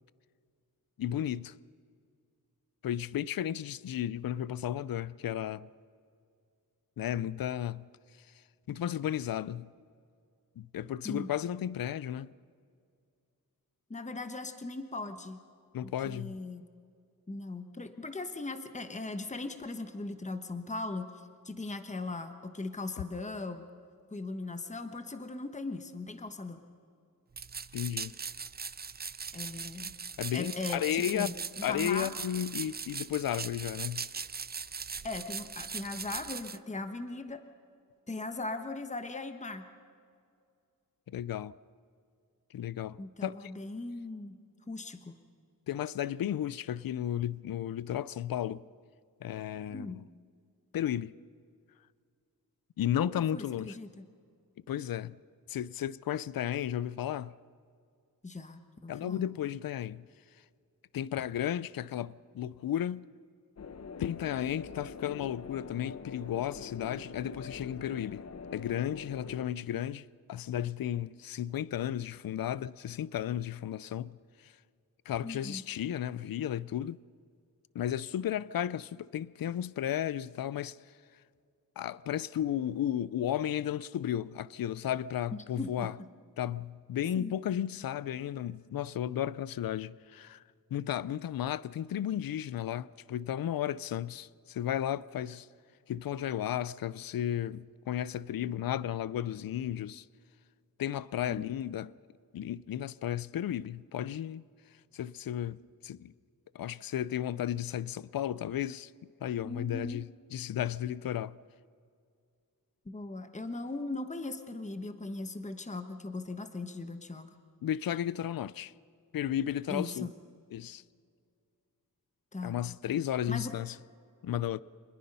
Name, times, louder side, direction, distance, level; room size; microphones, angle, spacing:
voice 1, 1.0-1.5 2.8-5.7 7.0-7.9 8.7-9.7 10.6-12.3 15.7-16.4 27.7-28.1 30.2-31.3 31.6-34.1 41.1-41.5 42.5-43.5 45.7-48.6 49.2-50.0 50.7-51.1 52.8-53.8 54.7-55.2 55.5-57.3 58.9-60.1 60.9-63.1 64.0-68.3 68.5-74.2 74.4-74.5 75.1-77.0 77.7-80.8 81.8-85.9 86.4-90.4 90.7-95.5 95.9-100.0 100.8-101.9 102.3-104.4 104.9-106.1 106.5-108.9 109.2-111.3 117.6-118.7 119.1-120.1 120.5-120.8 122.4-123.8 124.2-124.6, left 11 dB, 70° left, 0.5 m, -34 dB
voice 2, 13.9-15.4 15.8-16.6 17.3-21.1 21.4-23.7 24.1-26.6 29.3-29.9 30.3-32.1 35.0-37.4 38.1-39.6 43.0-44.4 44.7-45.2 49.7-50.0 53.0-54.0 58.2-59.2 75.2-75.6 85.3-85.9 87.1-87.3 101.3-101.5 109.4-110.0 112.8-117.3 119.7-120.1 122.3-122.6 123.3-123.5, left 2 dB, 20° left, 1.2 m, -39 dB
sound 1, 27.3-36.6, right 5 dB, 25° right, 0.5 m, -40 dB
sound 2, 63.6-69.5, left 5 dB, 45° left, 0.8 m, -45 dB
26.0 x 20.5 x 5.5 m
wide cardioid pair, 115°, 36 cm